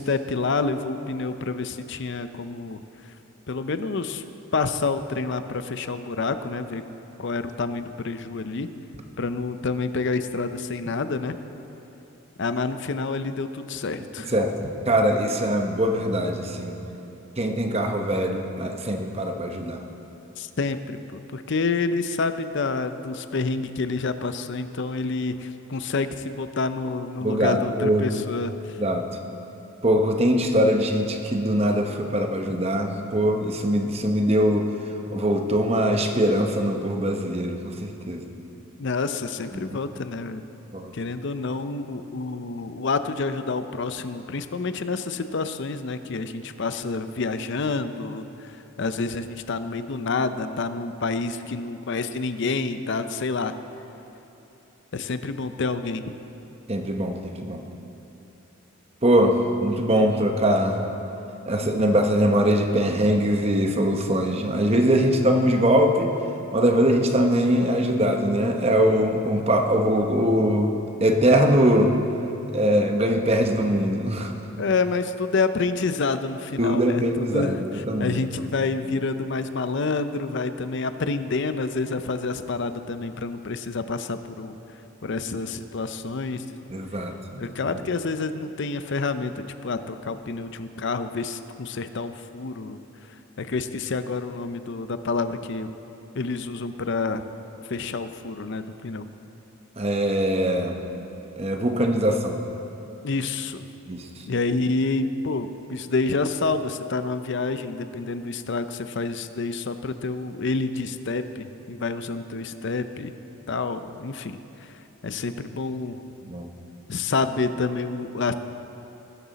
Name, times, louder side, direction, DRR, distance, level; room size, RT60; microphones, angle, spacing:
voice 1, 0.0-2.8 3.5-4.2 4.5-6.8 7.2-8.7 9.2-11.4 12.4-14.3 20.4-28.8 38.8-40.4 40.9-48.5 48.8-53.5 54.9-56.1 74.6-84.6 85.0-86.4 87.4-92.8 93.4-95.7 96.2-97.2 97.7-99.1 103.0-103.6 104.3-113.1 113.5-114.4 115.0-116.0 116.9-118.3, left 3 dB, 55° left, 10 dB, 0.5 m, -28 dB
voice 2, 14.3-16.7 17.4-19.8 27.2-28.2 28.8-29.0 29.8-34.7 35.1-38.2 39.5-39.6 40.7-40.9 56.7-57.6 59.0-60.9 61.5-66.2 66.5-70.7 71.0-71.9 72.5-74.5 76.6-78.2 86.7-87.4 87.7-87.8 99.8-100.8 101.4-102.4 103.9-104.1 116.2-116.5, equal, 30° right, 4 dB, 0.9 m, -22 dB
20.0 x 9.6 x 4.1 m, 2.9 s
head